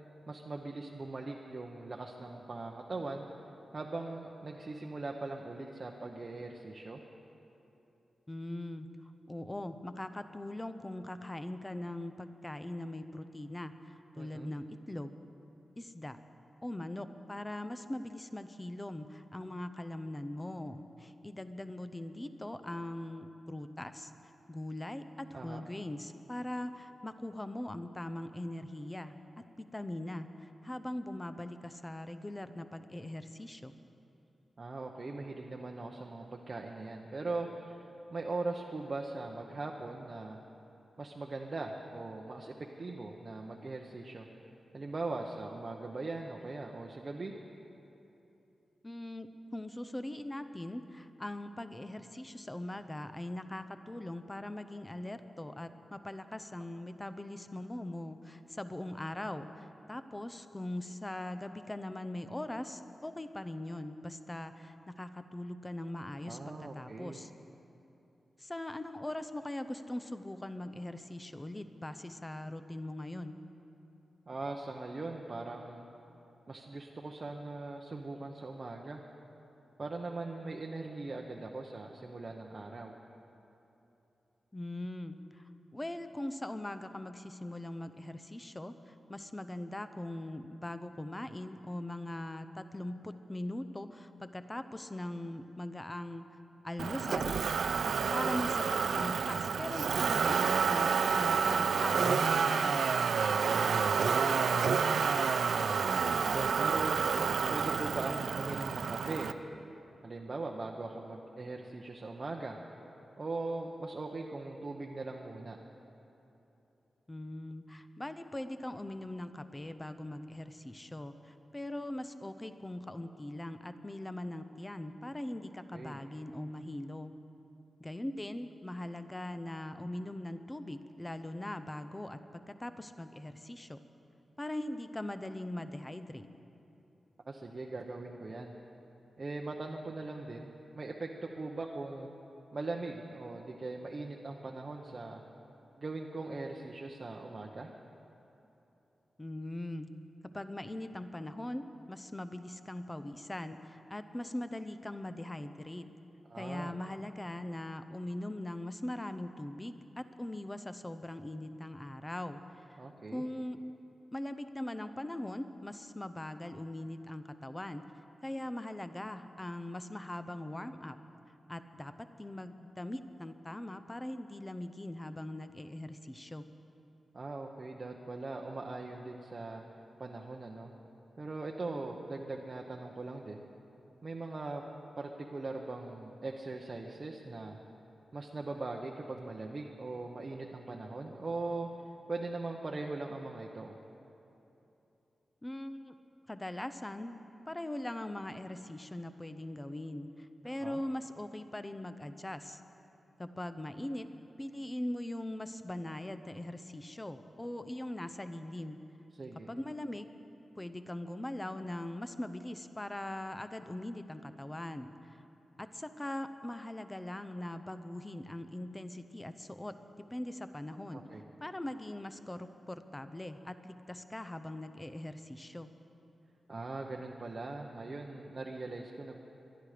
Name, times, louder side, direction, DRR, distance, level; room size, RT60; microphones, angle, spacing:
voice 1, 0.3-3.3 3.7-7.0 14.2-14.5 25.3-25.7 34.6-40.4 41.0-44.3 44.7-47.3 66.2-67.2 74.3-75.9 76.5-79.0 79.8-83.0 97.7-98.0 103.5-105.2 105.5-107.0 107.5-109.4 110.0-112.6 113.2-115.6 125.7-126.0 137.3-138.5 139.2-142.1 142.5-145.2 145.8-147.7 156.3-156.7 162.8-163.2 177.1-179.6 180.0-180.7 181.2-183.4 184.0-184.6 185.0-187.6 188.1-191.7 192.1-193.8 200.4-200.8 209.2-209.5 220.9-221.2 226.5-229.2, right 3 dB, 35° right, 0 dB, 0.8 m, -40 dB
voice 2, 8.3-8.9 9.3-15.2 15.8-16.2 16.6-24.1 24.5-29.2 29.6-33.7 48.8-67.3 68.4-73.4 84.5-85.4 85.7-96.3 96.6-97.4 98.1-102.9 117.1-127.2 127.8-133.8 134.4-136.3 149.2-149.9 150.2-155.9 156.4-162.4 162.7-162.8 163.1-163.6 164.1-167.8 168.2-171.0 171.5-176.5 195.4-195.9 196.3-197.2 197.5-202.6 203.2-204.1 204.4-208.8 209.5-210.1 210.6-215.2 215.6-221.0 221.4-225.7, left 1 dB, 15° left, 10 dB, 0.6 m, -41 dB
Motor vehicle (road), 96.8-109.3, right 6 dB, 70° right, 0.5 m, -29 dB
22.5 x 11.5 x 5.0 m, 3.0 s
wide cardioid pair, 150°, 0 cm